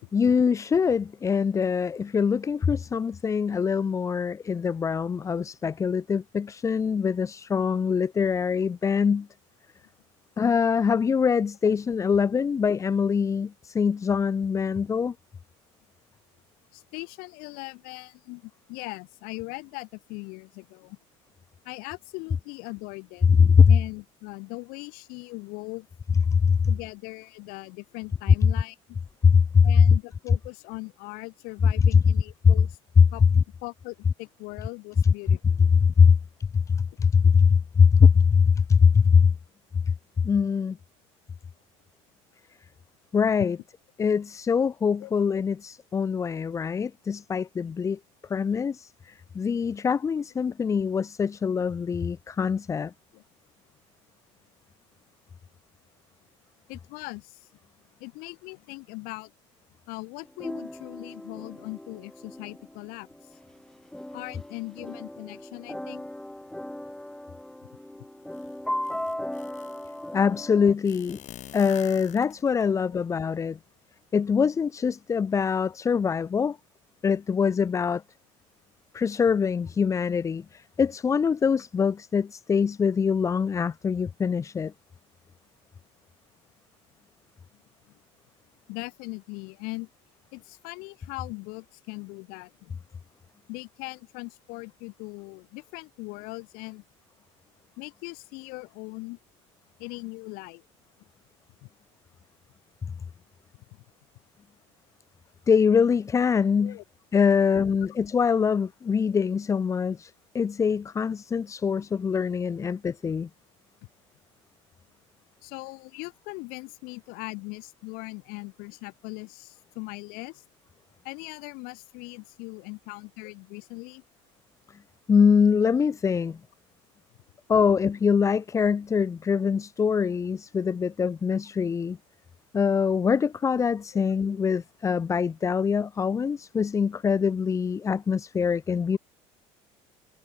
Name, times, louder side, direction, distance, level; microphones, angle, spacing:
voice 1, 0.1-9.3 10.4-15.1 23.3-23.7 26.3-26.7 29.2-30.0 31.8-32.0 33.0-33.1 33.4-33.5 35.0-36.2 36.5-39.3 39.9-40.0 40.2-40.8 43.1-43.6 44.0-48.0 48.3-52.9 70.1-71.2 71.5-73.6 74.1-76.6 77.0-78.0 78.9-84.7 105.5-106.8 107.1-113.3 125.1-126.4 127.5-132.0 132.5-139.0, left 6 dB, 20° left, 0.4 m, -23 dB
voice 2, 16.7-21.0 21.7-23.3 23.7-25.9 26.7-28.8 29.6-32.8 33.1-33.2 33.6-35.4 45.0-45.1 53.1-53.2 56.7-57.5 58.0-59.3 59.9-63.1 64.1-66.1 72.9-73.0 88.7-89.9 90.3-92.7 93.5-96.8 97.8-99.2 99.8-100.6 101.6-101.7 106.6-106.8 115.4-120.4 121.0-124.0 133.9-134.0, left 27 dB, 70° left, 3.5 m, -40 dB
sound 1, 60.2-70.7, left 1 dB, 5° left, 0.9 m, -38 dB
sound 2, 68.3-68.4 68.8-70.0 70.9-72.7, left 12 dB, 50° left, 3.2 m, -45 dB
supercardioid pair, 105°, 16 cm